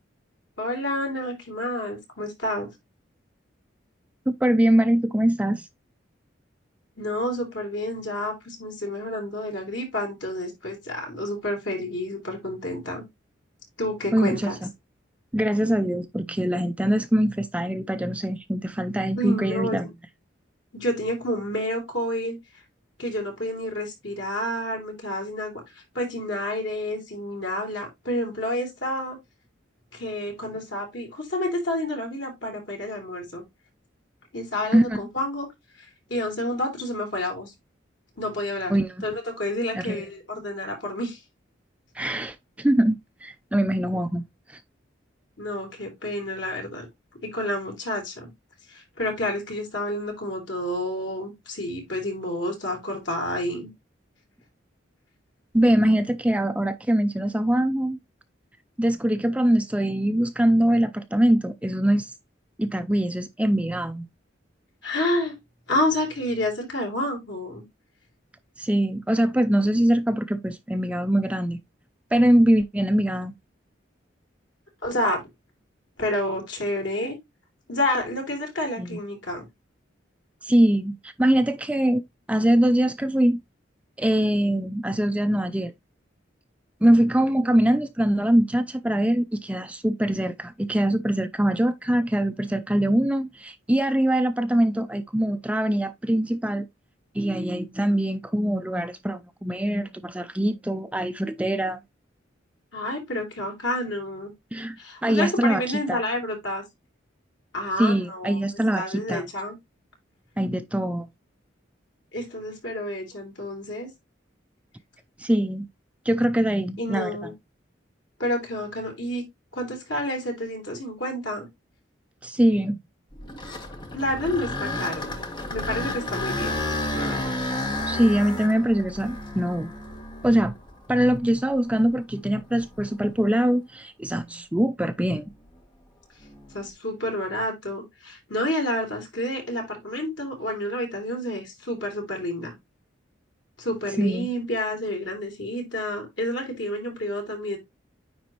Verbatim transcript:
Hola Ana, ¿qué más? ¿Cómo estás? Súper bien, María, ¿tú cómo estás? No, súper bien, ya pues me estoy mejorando de la gripa, entonces pues ya ando súper feliz, súper contenta. ¿Tú qué Uy, muchacha, cuentas? gracias a Dios, porque la gente anda es como infestada de gripa, yo no sé, gente falta de Uy, zinc y de no, vitamina. yo tenía como un mero COVID que yo no podía ni respirar, me quedaba sin agua, pues sin aire, sin habla. Por ejemplo, esta que cuando estaba, pi- justamente estaba haciendo la fila para pedir el almuerzo y estaba hablando Ujú. con Juanjo y de un segundo a otro se me fue la voz. No podía hablar. Uy, no, Entonces me tocó decirle terrible. que ordenara por mí. No me imagino, Juanjo. No, qué pena, la verdad. Y con la muchacha. Pero claro, es que yo estaba hablando como todo, sí, pues sin voz, toda cortada y... Ve, imagínate que a- ahora que mencionas a Juanjo, descubrí que por donde estoy buscando el apartamento, eso no es Itagüí, eso es Envigado. Ah, ah, o sea, que iría cerca de Juanjo. Sí, o sea, pues no sé si cerca porque pues Envigado es muy grande, pero en, viví en Envigado. O sea, pero chévere. Ya, lo que es cerca de la Sí. clínica. Sí, imagínate que hace dos días que fui, eh, hace dos días no ayer, me fui como caminando esperando a la muchacha para ver y queda súper cerca, y queda súper cerca Mallorca, queda súper cerca el de uno, y arriba del apartamento hay como otra avenida principal y ahí hay también como lugares para uno comer, tomarse algo, hay frutera, Ay, pero qué bacano. O ahí sea, que hasta por la ahí venden vaquita, ensalada de frutas. Ah, sí, ahí no, hasta la estás vaquita, deshecha. hay de todo. Estás espero hecha, entonces. Sí, yo creo que es ahí, Y la verdad. no. Pero qué bacano. ¿Y cuánto es cada setecientos cincuenta? Sí. La verdad no está caro. Me parece que está muy bien, la verdad. Sí, a mí también me pareció que esa, no. O sea, para lo que yo estaba buscando, porque yo tenía presupuesto para el poblado, está súper bien. Está súper barato. No, y la verdad es que el apartamento, o al menos la habitación, se ve súper, súper linda. Súper Sí, limpia, se ve grandecita. Esa es la que tiene baño privado también.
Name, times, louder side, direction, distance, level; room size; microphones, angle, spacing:
voice 1, 0.6-2.7 7.0-13.1 13.8-14.6 19.2-19.8 20.7-22.4 23.0-25.5 25.9-29.2 29.9-33.4 34.3-35.5 36.1-37.5 38.2-38.7 39.0-41.2 45.4-46.9 47.2-48.3 48.7-53.7 64.8-65.4 65.7-67.6 74.8-75.2 76.0-77.2 77.7-79.5 102.7-104.3 104.8-106.6 107.5-108.4 108.8-109.6 112.1-113.9 116.8-117.3 118.2-119.2 119.5-121.5 123.9-125.2 125.5-126.6 126.9-127.4 136.5-142.5 143.6-147.6, left 1 dB, 75° left, 3.5 m, -29 dB
voice 2, 4.3-5.7 14.1-14.7 15.3-19.9 34.7-34.8 38.7-39.0 39.8-40.0 42.0-44.2 44.5-44.6 55.5-58.0 58.8-62.1 62.6-64.1 68.6-71.6 72.1-73.3 78.8-79.0 80.4-82.0 82.3-83.4 84.0-85.7 86.8-96.7 97.1-101.8 104.5-106.0 107.8-109.3 110.4-111.1 115.2-115.7 116.1-117.1 122.2-122.8 127.9-129.7 130.2-130.5 130.9-135.2 144.0-144.3, right 1 dB, 5° right, 0.4 m, -23 dB
sound 1, 123.1-131.2 131.8-131.9 132.6-132.7 136.3-136.6, left 2 dB, 25° left, 1.2 m, -31 dB
9.5 x 3.9 x 2.9 m
head